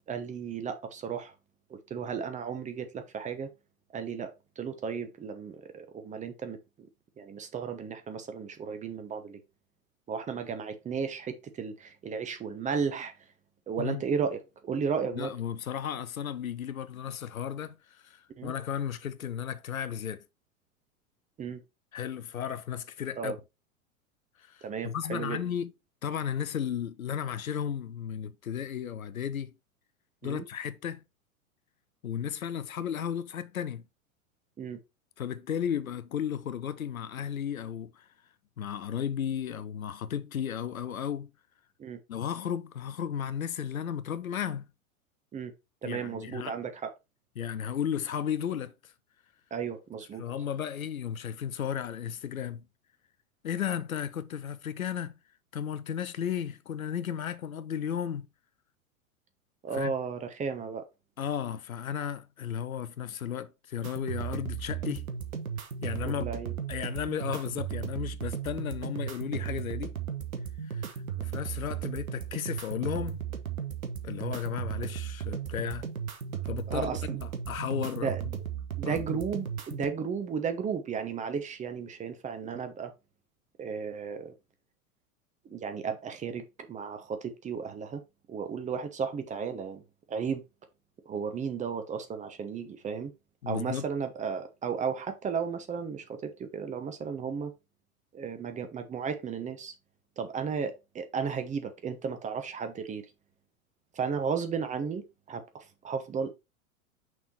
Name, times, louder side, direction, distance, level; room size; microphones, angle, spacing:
voice 1, 0.1-1.3 1.7-3.5 3.9-6.9 7.2-9.4 10.1-13.1 13.7-15.3 18.4-18.5 21.4-21.6 23.1-23.4 24.6-25.4 30.2-30.5 34.6-34.8 41.8-42.0 45.3-45.5 45.8-46.9 49.5-50.2 59.6-60.8 66.0-66.5 69.5-69.6 76.7-77.2 78.0-78.2 78.8-82.9 83.6-84.3 85.4-88.0 88.3-89.8 90.1-90.4 91.1-93.1 93.5-97.5 98.1-99.7 100.2-103.1 103.9-106.3, right 6 dB, 15° right, 0.9 m, -34 dB
voice 2, 15.1-20.2 21.9-23.4 24.5-25.7 26.0-29.5 30.2-31.0 32.0-33.8 35.2-38.1 38.6-41.3 42.1-44.7 45.8-46.5 47.4-48.9 50.2-52.6 53.4-55.2 55.5-58.3 59.7-59.9 61.2-65.1 65.8-66.3 66.7-70.0 70.6-73.2 74.0-75.9 76.5-78.3 78.8-79.0 93.4-93.8, left 8 dB, 75° left, 0.7 m, -34 dB
sound 1, 63.8-79.8, right 8 dB, 75° right, 1.2 m, -36 dB
6.2 x 3.7 x 4.3 m
figure-of-eight pair, 95°, 42 cm